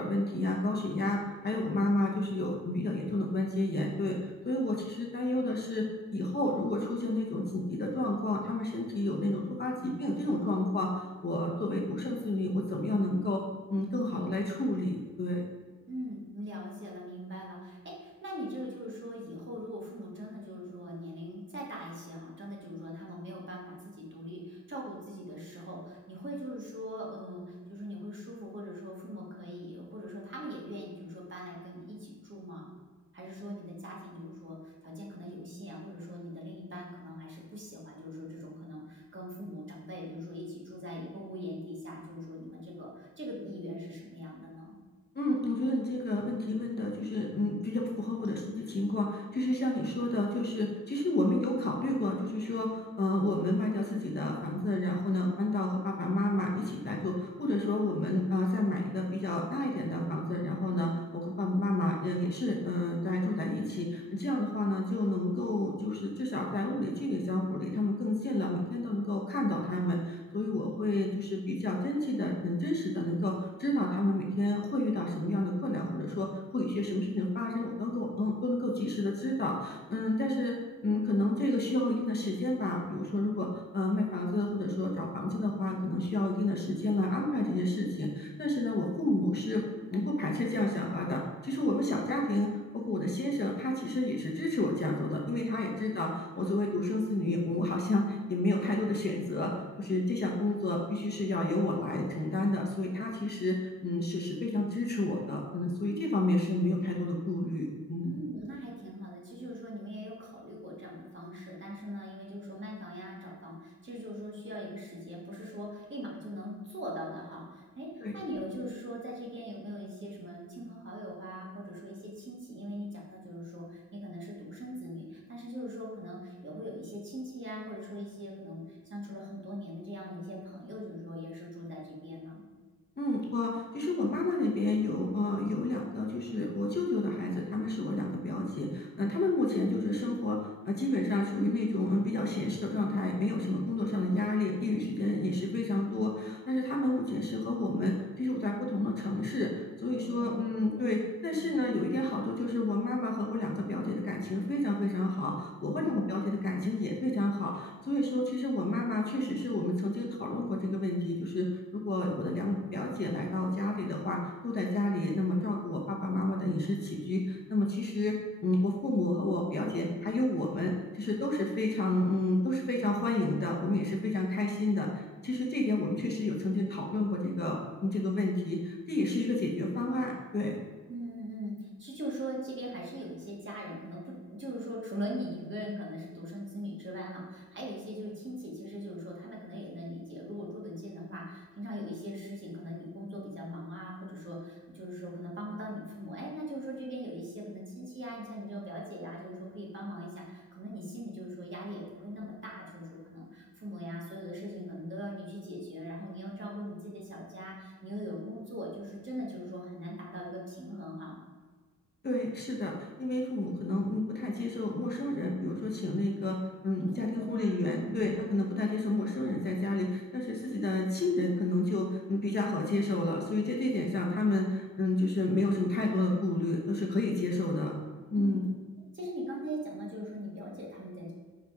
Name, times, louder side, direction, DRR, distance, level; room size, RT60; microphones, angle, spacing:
voice 1, 0.0-5.8 6.1-13.4 13.7-15.4 45.1-73.3 73.6-80.5 80.8-83.5 83.7-89.6 89.9-99.5 99.8-108.2 118.0-118.1 133.0-168.1 168.4-180.5 212.0-216.4 216.6-227.7 228.1-228.4, left 2 dB, 30° left, -1 dB, 0.8 m, -30 dB
voice 2, 15.9-32.7 33.1-44.8 92.9-93.0 108.0-132.4 149.9-151.0 151.3-151.5 155.6-155.9 180.9-211.2 216.9-217.6 217.8-218.3 228.1-228.4 228.9-231.1, equal, 35° right, -2 dB, 1.4 m, -41 dB
5.0 x 4.0 x 4.7 m, 1.4 s
wide cardioid pair, 135°, 31 cm